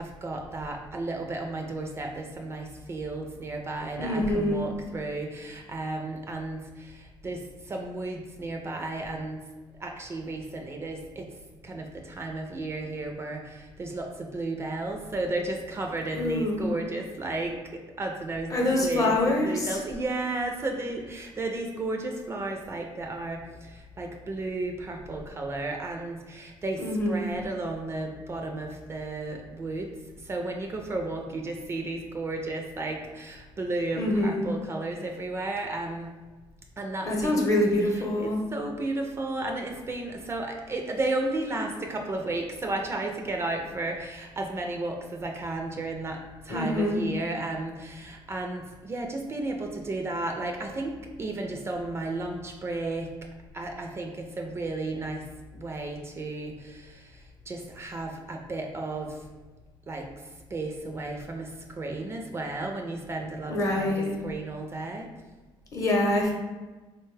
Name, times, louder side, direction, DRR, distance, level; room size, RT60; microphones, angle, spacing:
voice 1, 0.0-9.4 9.8-11.3 11.6-18.5 18.8-19.2 19.4-29.9 30.2-36.1 36.8-37.4 37.8-50.9 51.2-53.1 53.5-55.2 55.5-59.2 59.9-65.1, right 2 dB, 30° right, 2 dB, 0.4 m, -33 dB
voice 2, 4.0-4.6 16.1-16.7 18.5-19.8 26.8-27.2 33.9-34.4 37.0-38.4 46.5-47.0 63.5-64.1 65.7-66.3, left 1 dB, 35° left, 0 dB, 0.8 m, -25 dB
3.8 x 2.2 x 3.2 m, 1.2 s
cardioid pair, 120°, 9 cm